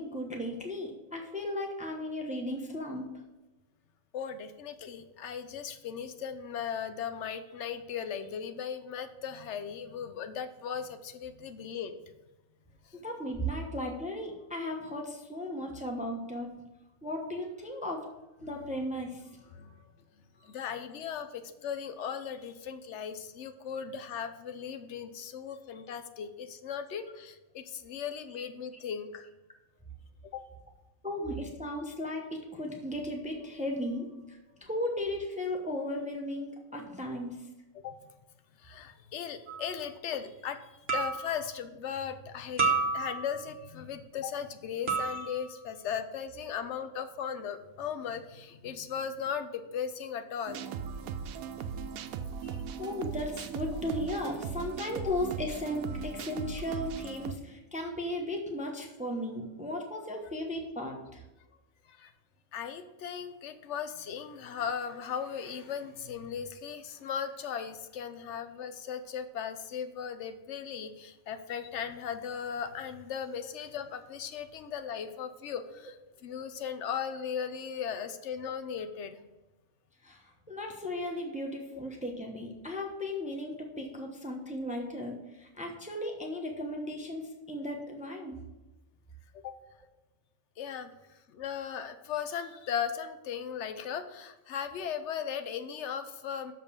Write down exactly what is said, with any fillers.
Good lately. I feel like I'm in a reading slump. Oh, definitely. I just finished the uh, the Midnight Library by Matt Harry. That was absolutely brilliant. The Midnight Library. I have heard so much about that. What do you think of the premise? The idea of exploring all the different lives you could have lived is so fantastic. It's not it? It's really made me think. Oh, it sounds like it could get a bit heavy. Though did it feel overwhelming at times? A, a little at uh, first, but Harry handles it with such grace and a surprising amount of honor. Humor. It was not depressing at all. Oh, that's good to hear. Sometimes those essen- essential themes can be a bit much for me. What was your favorite part? I think it was seeing how, how even seamlessly small choice can have uh, such a passive uh, repelly effect, and uh, the and the message of appreciating the life of you, views and all really uh, stimulated. That's really beautiful takeaway. I have been meaning to pick up something lighter. Actually, any recommendations in that line? Yeah, uh, for some uh, something lighter, have you ever read any of um,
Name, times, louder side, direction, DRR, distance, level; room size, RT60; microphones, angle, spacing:
voice 1, 0.0-3.1 12.9-16.5 17.0-18.0 18.4-19.7 20.4-20.6 28.3-28.4 31.0-37.5 52.8-61.2 80.0-88.4, left 1 dB, 5° right, 1 dB, 0.9 m, -36 dB
voice 2, 4.1-12.0 19.6-19.7 20.4-29.3 30.3-30.4 37.8-38.0 38.6-40.6 40.9-50.6 52.4-52.6 61.9-62.1 62.5-76.0 76.2-79.2 81.7-81.8 89.4-89.5 90.6-90.9 91.3-96.5, left 7 dB, 60° left, 9 dB, 1.0 m, -37 dB
sound 1, 39.5-39.7 40.9-41.4 42.6-43.5 44.9-45.5, right 4 dB, 50° right, 1.4 m, -30 dB
sound 2, 50.5-57.3, right 7 dB, 85° right, 1.0 m, -38 dB
6.6 x 5.4 x 7.0 m, 1.0 s
omnidirectional pair, 1.5 m